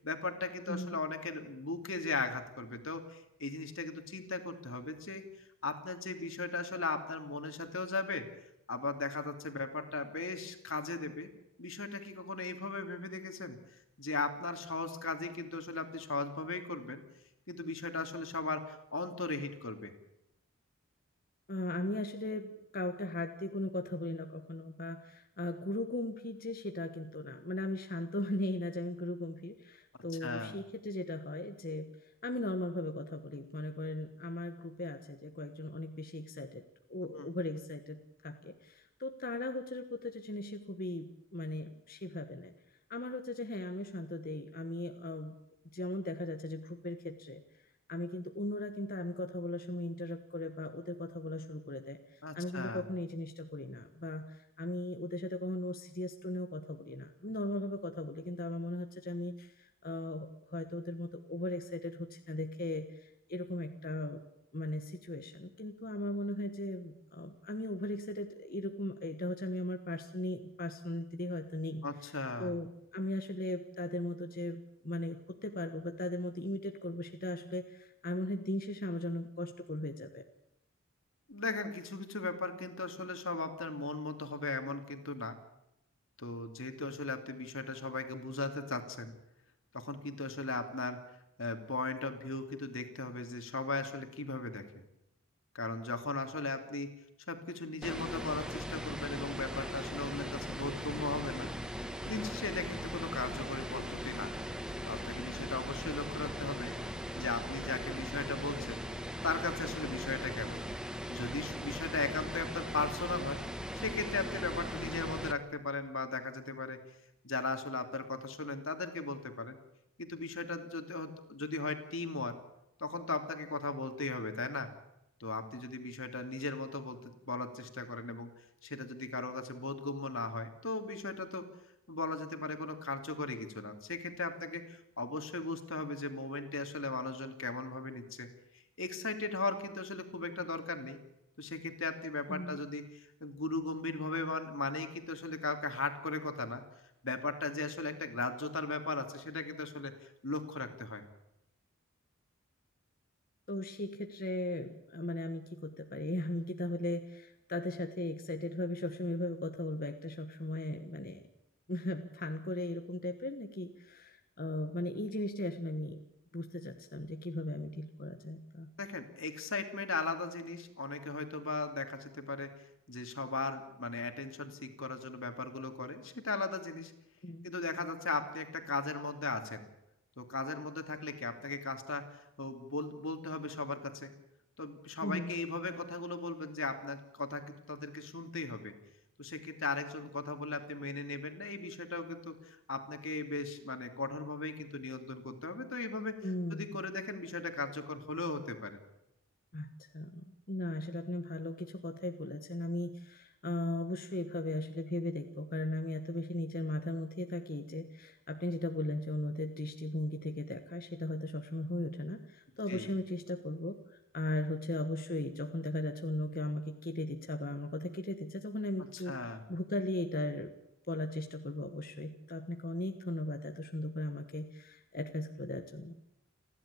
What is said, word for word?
ব্যাপারটা কিন্তু হুম। আসলে অনেকের বুকে যেয়ে আঘাত করবে। তো এই জিনিসটা কিন্তু চিন্তা করতে হবে যে, আপনার যে বিষয়টা আসলে আপনার মনের সাথেও যাবে, আবার দেখা যাচ্ছে ব্যাপারটা বেশ কাজে দেবে। বিষয়টা কি কখনো এইভাবে ভেবে দেখেছেন? যে আপনার সহজ কাজই কিন্তু আসলে আপনি সহজভাবেই করবেন। কিন্তু বিষয়টা আসলে সবার অন্তরে হিট করবে। আ আমি আসলে কাউকে হাত দিয়ে কোনো কথা বলি না কখনো বা আ গুরুগম্ভীর যে সেটা কিন্তু না। মানে আমি শান্ত মানেই না যে আমি গুরুগম্ভীর। তো আচ্ছা, সেই ক্ষেত্রে যেটা হয় যে আমি নরমাল ভাবে কথা বলি। মনে করেন আমার গ্রুপে আছে যে কয়েকজন অনেক বেশি এক্সাইটেড, ও হুম, ওভার এক্সাইটেড থাকে। তো তারা হচ্ছে যে প্রত্যেকটা জিনিসে খুবই মানে সেভাবে নেয়। আমার হচ্ছে যে হ্যাঁ, আমিও শান্ত দেই। আমি আ যেমন দেখা যাচ্ছে যে গ্রুপের ক্ষেত্রে আমি কিন্তু অন্যরা কিন্তু আমি কথা বলার সময় ইন্টারাপ্ট করে বা ওদের কথা বলা শুরু করে দেয়। আমি আচ্ছা, কিন্তু কখনো এই জিনিসটা করি না। বা আমি ওদের সাথে কখনো সিরিয়াস টোনেও কথা বলি না। আমি নরমাল ভাবে কথা বলি। কিন্তু আমার মনে হচ্ছে যে আমি আ হয়তো ওদের মতো ওভার এক্সাইটেড হচ্ছি না দেখে এরকম একটা মানে সিচুয়েশন। কিন্তু আমার মনে হয় যে আ আমি ওভার এক্সাইটেড এরকম এটা হচ্ছে আমি আমার পার্সনি পার্সোনালিটিতে হয়তো নেই। আচ্ছা। তো আমি আসলে তাদের মতো যে মানে হতে পারবো বা তাদের মতো ইমিটেট করব সেটা আসলে আমার মনে হয় দিন শেষে আমার জন্য কষ্টকর হয়ে যাবে। দেখেন কিছু, কিছু ব্যাপার কিন্তু আসলে সব আপনার মন মতো হবে এমন কিন্তু না। তো যেহেতু আসলে আপনি বিষয়টা সবাইকে বুঝাতে চাচ্ছেন, তখন কিন্তু আসলে আপনার অ্যা পয়েন্ট অফ ভিউ কিন্তু দেখতে হবে যে সবাই আসলে কিভাবে দেখে। কারণ যখন আসলে আপনি সবকিছু নিজের মতো করার চেষ্টা করবেন এবং ব্যাপারটা আসলে অন্যের কাছে বোধগম্য হবে না, দিন শেষে এটা কিন্তু কোনো কার্যকরী পদ্ধতি না। আপনাকে বিষয়টা অবশ্যই লক্ষ্য রাখতে হবে যে আপনি যাকে বিষয়টা বলছেন, তার কাছে আসলে বিষয়টা কেমন? যদি স বিষয়টা একান্তই আপনার পার্সোনাল হয়, সেক্ষেত্রে আপনি ব্যাপারটা নিজের মধ্যে রাখতে পারেন বা দেখা যেতে পারে যারা আসলে আপনার কথা শোনেন তাদেরকে বলতে পারেন। কিন্তু বিষয়টা যদি হত যদি হয় টিম ওয়ার্ক তখন তো আপনাকে কথা বলতেই হবে, তাই না? তো আপনি যদি বিষয়টা নিজের মতো বলতে বলার চেষ্টা করেন এবং সেটা যদি কারো কাছে বোধগম্য না হয়, তো বিষয়টা তো বলা যেতে পারে কোনো কার্যকরী কিছু না। সেক্ষেত্রে আপনাকে অবশ্যই বুঝতে হবে যে মোমেন্টে আসলে মানুষজন কেমনভাবে নিচ্ছে। এক্সাইটেড হওয়ার কিন্তু আসলে খুব একটা দরকার নেই। তো সেক্ষেত্রে আপনি হুম, ব্যাপারটা যদি গুরুগম্ভীরভাবে মান মানেই কিন্তু আসলে কাউকে হার্ট করে কথা না। ব্যাপারটা যে আসলে একটা গ্রাহ্যতার ব্যাপার আছে সেটা কিন্তু আসলে লক্ষ্য রাখতে হয়। তো সেক্ষেত্রে আ মানে আমি কি করতে পারি? আমি কি তাহলে তাদের সাথে এক্সাইটেড ভাবে সবসময় এভাবে কথা বলবো? একটা সবসময় মানে ফান করে এরকম টাইপের নাকি আ মানে এই জিনিসটাই আসলে আমি বুঝতে চাচ্ছিলাম যে কিভাবে আমি ডিল করা যায় বা দেখেন, এক্সাইটমেন্ট আলাদা জিনিস। অনেকে হয়তোবা দেখা যেতে পারে যে সবার মানে অ্যাটেনশন সিক করার জন্য ব্যাপারগুলো করে, সেটা আলাদা জিনিস। হুম, কিন্তু দেখা যাচ্ছে আপনি একটা কাজের মধ্যে আছেন। তো কাজের মধ্যে থাকলে কি আপনাকে কাজটা ও বল বলতে হবে সবার কাছে। তো হু, হু, সবাইকে এইভাবে কথাগুলো বলবেন যে আপনার কথা কিন্তু তাদেরকে শুনতেই হবে। তো সেক্ষেত্রে আরেকজন কথা বললে আপনি মেনে নেবেন না। এই বিষয়টাও কিন্তু আপনাকে বেশ মানে কঠোরভাবেই কিন্তু নিয়ন্ত্রণ করতে হবে। তো এইভাবে হুম। যদি করে দেখেন বিষয়টা কার্যকর হলেও হতে পারে। আচ্ছা। না আসলে আপনি ভালো কিছু কথাই বলেছেন। আমি আ অবশ্যই এভাবে আসলে ভেবে দেখব। কারণ আমি এত বেশি নিজের মাথার মধ্যেই থাকি যে আপনি যেটা বললেন যে অন্যদের দৃষ্টিভঙ্গি থেকে দেখা সেটা হয়তো সবসময় হয়ে ওঠে না। তো জি, অবশ্যই আমি চেষ্টা করব। আর হচ্ছে অবশ্যই যখন দেখা যাচ্ছে অন্য কেউ আমাকে কেটে দিচ্ছে বা আমার কথা কেটে দিচ্ছে তখন আমি একটু আচ্ছা। ভোকালি এটার বলার চেষ্টা করব অবশ্যই। তো আপনাকে অনেক ধন্যবাদ এত সুন্দর করে আমাকে এডভাইস গুলো দেওয়ার জন্য।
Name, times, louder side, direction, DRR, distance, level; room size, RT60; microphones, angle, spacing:
voice 1, 0.0-5.2 5.6-8.2 8.7-11.3 11.6-13.6 14.0-17.0 17.5-19.9 30.2-30.6 37.2-37.3 52.2-52.8 71.8-72.5 81.3-85.3 86.2-89.1 89.7-91.0 91.4-94.8 95.5-96.9 97.3-101.5 102.1-104.3 104.8-106.7 107.1-108.8 109.2-110.6 111.1-113.4 113.7-116.8 117.2-119.6 120.0-122.4 122.8-124.7 125.2-127.0 127.3-128.3 128.6-131.5 131.9-138.3 138.8-141.0 141.4-142.8 143.2-146.6 147.0-149.9 150.2-151.0 168.8-172.5 172.9-176.9 177.4-179.6 180.2-184.1 184.6-188.7 189.2-196.2 196.5-198.8 212.7-212.9 218.9-219.4, left 3 dB, 80° left, 7 dB, 3.0 m, -37 dB
voice 2, 21.5-42.5 42.9-45.4 45.6-47.4 47.9-64.2 64.5-71.9 72.4-80.3 142.3-142.6 153.5-161.2 161.7-166.0 166.3-168.7 177.2-177.5 185.0-185.4 196.2-196.8 199.5-220.5 220.9-225.9, left 1 dB, 45° left, 6 dB, 1.3 m, -38 dB
fan loop, 97.8-115.3, equal, 5° right, 1.3 m, -40 dB
30.0 x 12.0 x 8.5 m, 0.85 s
head